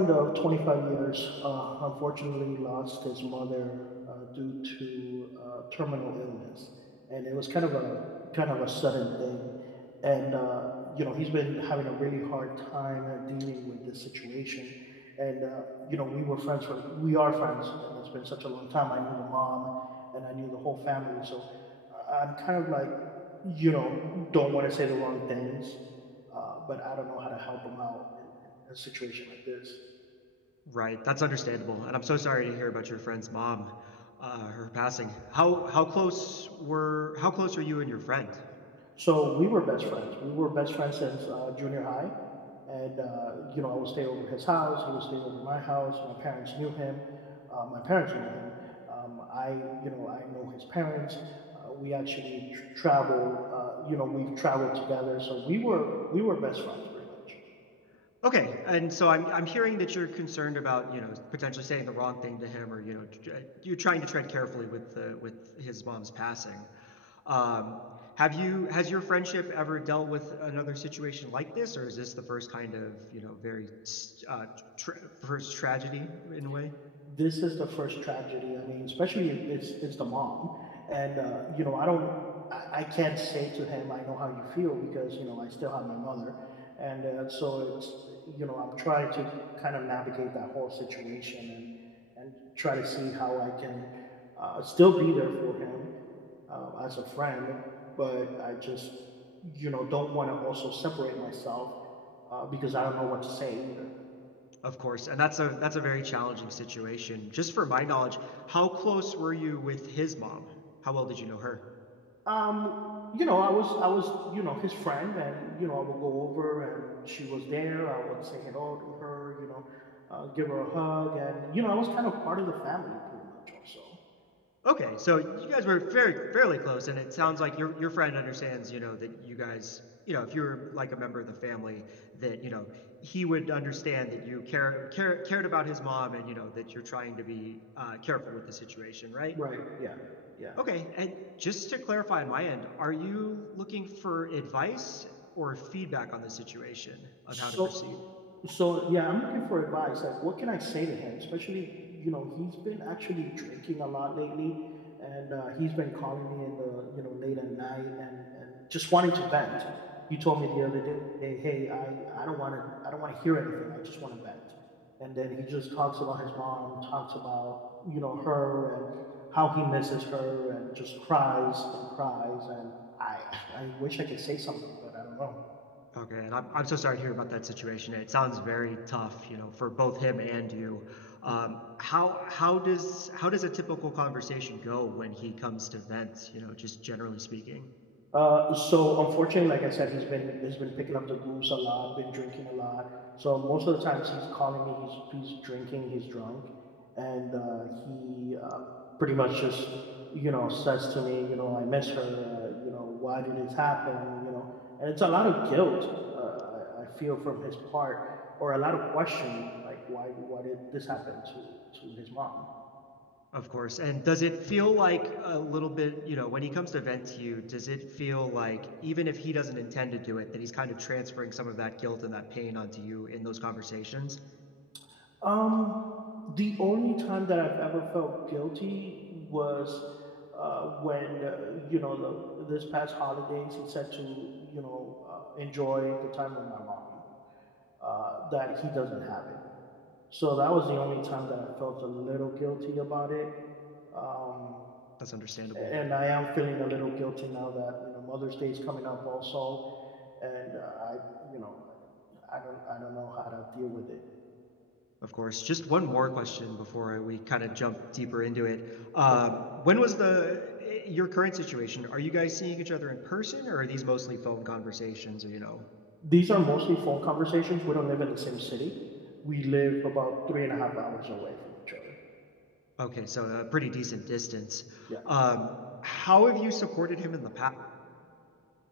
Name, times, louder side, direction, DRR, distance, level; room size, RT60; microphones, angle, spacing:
voice 1, 0.0-6.7 7.1-8.0 8.3-9.5 10.0-19.7 20.1-21.4 21.9-22.9 23.4-25.8 26.3-28.3 28.7-29.8 39.0-42.1 42.7-47.0 47.5-51.2 51.5-57.4 76.5-76.6 77.1-82.1 82.5-89.3 89.6-91.7 92.2-94.1 94.4-95.9 96.5-97.6 98.0-98.9 99.4-101.7 102.3-103.9 112.3-112.7 113.1-119.8 120.1-123.3 123.6-124.0 139.3-139.9 140.4-140.6 147.3-147.7 148.4-154.5 155.0-159.6 160.1-164.4 165.0-167.5 167.8-168.8 169.3-172.7 173.0-175.3 181.3-181.5 188.1-192.8 193.2-196.4 196.9-198.6 199.0-199.7 200.1-204.5 204.8-207.9 208.4-211.5 211.8-212.4 224.9-225.8 226.3-229.8 230.3-237.0 237.8-239.4 240.1-243.3 243.9-244.6 245.5-249.6 250.2-251.6 252.3-254.0 266.0-268.7 269.2-272.0 274.9-275.0, right 1 dB, 20° right, 1 dB, 1.5 m, -31 dB
voice 2, 30.7-33.7 34.2-38.3 58.2-65.3 65.6-67.0 67.3-67.8 68.2-74.5 74.8-76.7 104.6-110.5 110.8-111.6 124.6-129.8 130.1-131.8 132.1-132.7 133.0-139.4 140.6-145.1 145.4-147.9 175.9-187.7 213.3-224.2 245.0-245.7 255.0-265.6 272.8-275.5 275.8-277.5, left 3 dB, 75° left, 10 dB, 1.0 m, -31 dB
28.5 x 25.0 x 5.3 m, 2.8 s
head